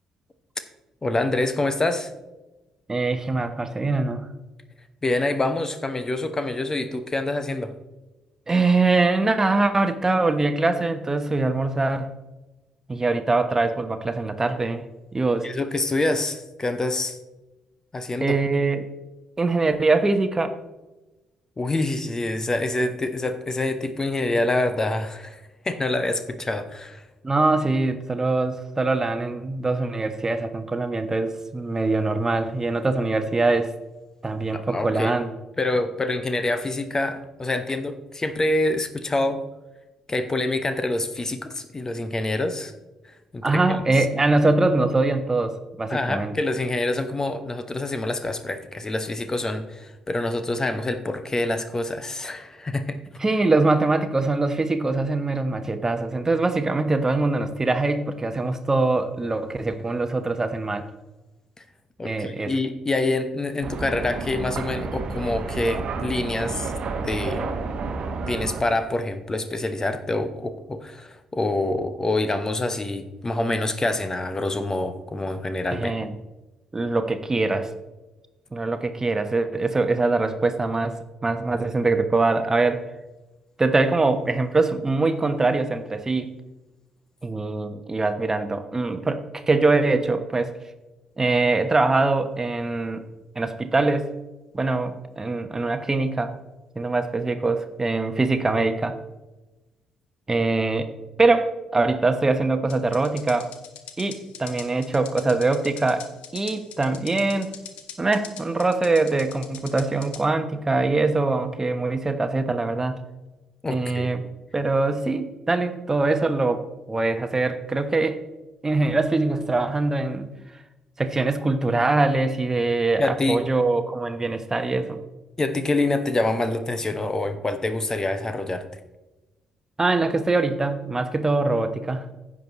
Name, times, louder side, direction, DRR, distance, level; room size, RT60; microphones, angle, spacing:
voice 1, 1.0-2.1 5.0-7.7 15.4-17.2 17.9-18.4 21.6-27.0 34.5-35.1 35.6-39.4 40.1-42.7 43.3-43.6 45.9-53.0 62.0-66.7 67.0-67.5 68.3-75.9 113.6-114.1 123.0-123.4 125.4-128.7, left 2 dB, 25° left, 10 dB, 0.9 m, -26 dB
voice 2, 2.9-4.3 8.5-12.1 12.9-14.8 15.1-15.5 18.2-18.9 19.4-20.5 27.2-33.7 34.2-35.3 43.4-46.3 53.2-60.9 62.0-62.5 75.7-76.1 76.7-77.7 78.5-82.8 83.6-86.3 87.2-90.5 91.2-93.0 93.3-94.1 94.5-96.3 96.7-99.0 100.3-100.9 101.2-103.5 104.0-106.1 106.3-107.5 108.0-113.0 113.7-114.3 114.5-118.2 118.6-120.3 121.0-125.0 129.8-132.1, right 3 dB, 25° right, 8 dB, 1.0 m, -23 dB
sound 1, 63.6-68.6, right 4 dB, 50° right, 1.0 m, -30 dB
hats extra, 102.7-110.2, left 9 dB, 65° left, 0.9 m, -42 dB
15.5 x 6.2 x 3.0 m, 1.1 s
figure-of-eight pair, 45°, 2 cm